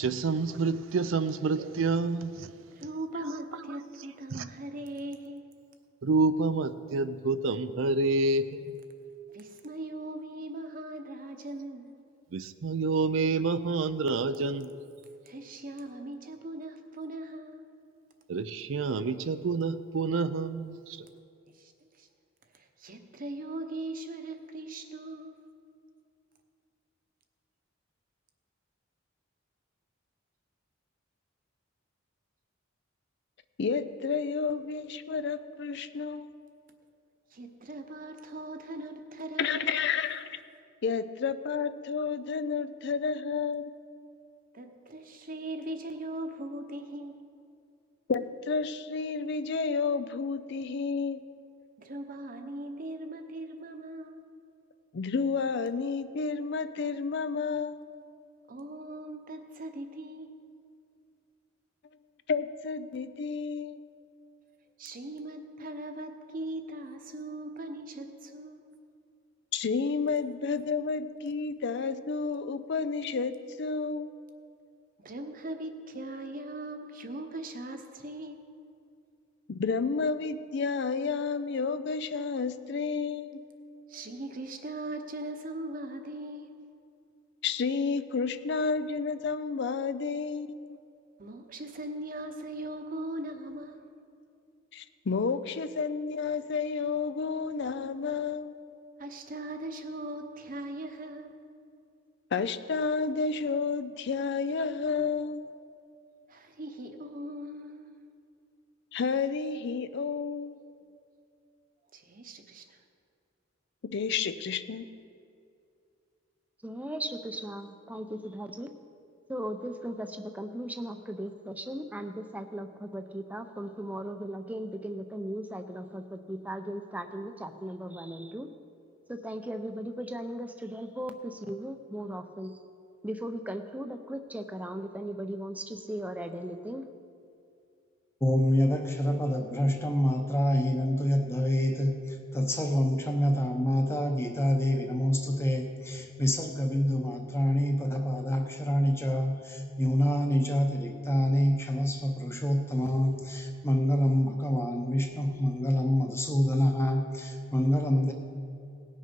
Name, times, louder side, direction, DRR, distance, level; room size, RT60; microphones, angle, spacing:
voice 1, 0.0-2.5 4.3-4.5 6.0-8.8 12.3-14.7 18.3-21.1, right 3 dB, 75° right, 12 dB, 0.5 m, -28 dB
voice 2, 2.7-5.6 9.3-12.0 15.2-17.7 21.5-22.1 22.5-25.4 33.8-34.0 34.3-34.4 37.3-39.8 44.5-47.3 51.8-54.2 58.5-60.4 64.8-68.7 75.0-78.4 83.9-86.6 91.2-93.8 99.0-101.4 106.3-107.9 111.9-112.8, right 1 dB, 45° right, 6 dB, 0.9 m, -40 dB
voice 3, 33.6-36.3 39.4-40.4 40.8-43.7 48.1-51.2 54.9-57.8 62.3-63.8 69.5-74.1 79.5-83.4 87.4-90.5 94.7-98.5 102.3-105.6 108.9-110.6 113.9-114.9, left 5 dB, 60° left, 12 dB, 0.5 m, -31 dB
voice 4, 116.6-118.7 119.3-128.5 129.1-132.6 133.0-136.8, right 1 dB, 10° right, 6 dB, 0.5 m, -37 dB
voice 5, 138.2-158.1, equal, 15° left, 4 dB, 0.9 m, -27 dB
18.0 x 6.5 x 5.3 m, 2.4 s
head